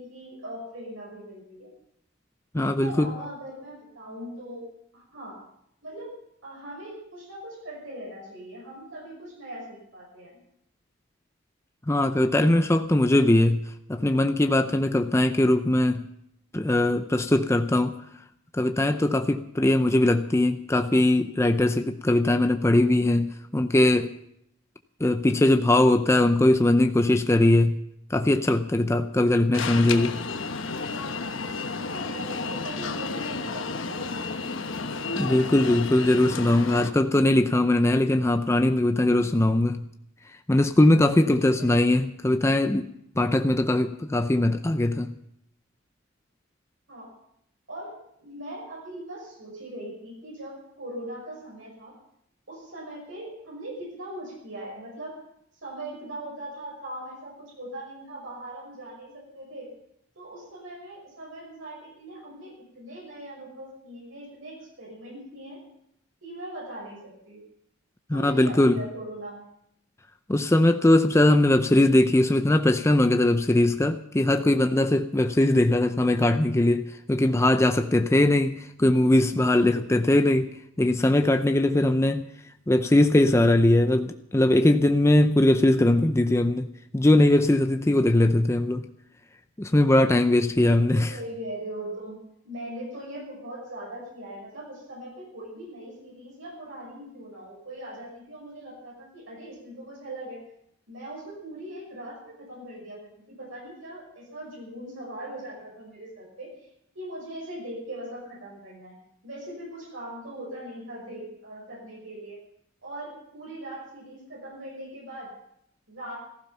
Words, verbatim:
हाँ बिल्कुल। अ, अगर मैं बताऊँ तो हाँ, मतलब अ, हमें कुछ ना कुछ करते रहना चाहिए, हम तभी कुछ नया सीख पाते हैं। हाँ, कविता लिखने का शौक तो मुझे भी है। अपने मन की बातें मैं कविताएं के रूप में अ, प्रस्तुत करता हूँ। कविताएं तो काफ़ी प्रिय मुझे भी लगती हैं। काफ़ी राइटर से कविताएं मैंने पढ़ी भी हैं। उनके अ, पीछे जो भाव होता है उनको भी समझने की कोशिश करी है। काफ़ी अच्छा लगता है किताब कविता लिखने से मुझे भी। बिल्कुल बिल्कुल, जरूर सुनाऊंगा। आजकल तो नहीं लिखा हूँ मैंने नया, लेकिन हाँ पुरानी कविताएं जरूर सुनाऊंगा। मैंने स्कूल में काफ़ी कविताएं सुनाई हैं। कविताएं पाठक में तो काफ़ी काफ़ी मैं तो आगे था। हाँ, और मैं अभी बस सोच ही रही थी कि जब कोरोना का समय था, उस समय पे हमने कितना कुछ किया है। मतलब समय इतना होता था, काम ऐसा कुछ होता नहीं था, बाहर हम जा नहीं सकते थे। तो उस समय में समय गुजारने के लिए हमने इतने नए अनुभव किए हैं, इतने एक्सपेरिमेंट किए हैं कि मैं बता नहीं सकती। हाँ तुम्हें क्या याद बिल्कुल। है कोरोना में? उस समय तो सबसे ज़्यादा हमने वेब सीरीज देखी। उसमें इतना प्रचलन हो गया था वेब सीरीज का कि हर कोई बंदा से वेब सीरीज देख रहा था समय काटने के लिए, क्योंकि बाहर जा सकते थे नहीं, कोई मूवीज बाहर देख सकते थे नहीं। लेकिन समय काटने के लिए फिर हमने वेब सीरीज का ही सहारा लिया है। मतलब मतलब एक एक दिन में पूरी वेब सीरीज खत्म कर दी थी हमने। जो नई वेब सीरीज आती थी वो देख लेते थे हम लोग। उसमें बड़ा टाइम वेस्ट किया हमने। सही कह रहे हो तुम। मैंने तो ये बहुत ज्यादा किया है। मतलब उस समय पे कोई भी नई सीरीज या पुरानी ही क्यों ना हो, कोई आ जाती थी और मुझे लगता था कि अरे इसमें तो कुछ अलग है, मैं उसे पूरी एक रात में खत्म कर दिया करती थी। पता नहीं क्या ऐसा जुनून सवार हो जाता था मेरे सर पे कि मुझे इसे देख के बस अब खत्म करना है। वैसे भी कुछ काम तो होता नहीं था देख अ, करने के लिए। और पूरी रात सीरीज खत्म करने के बाद रात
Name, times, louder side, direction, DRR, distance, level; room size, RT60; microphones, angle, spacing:
voice 1, 0.0-1.7 2.5-4.6 4.9-5.4 5.8-6.1 6.4-10.3 31.7-34.4 41.2-42.0 46.9-47.1 47.7-47.9 48.2-51.9 52.5-55.2 55.6-59.7 60.2-65.6 66.2-67.4 68.1-69.5 90.7-92.2 92.4-100.4 100.9-106.5 106.9-109.0 109.2-112.4 112.8-115.3 115.9-116.2, right 1 dB, 80° right, -5 dB, 6.0 m, -40 dB
voice 2, 2.5-3.1 11.9-13.6 13.9-16.0 16.5-18.0 18.5-24.1 25.0-27.8 28.1-30.2 35.1-39.8 40.5-42.9 43.2-45.1 68.1-68.8 70.3-80.5 80.8-82.2 82.7-88.9 89.6-91.2, left 1 dB, 15° left, 7 dB, 0.5 m, -21 dB
Alarm, 29.5-36.9, left 4 dB, 75° left, 1.1 m, -32 dB
16.5 x 15.0 x 5.7 m, 0.76 s
head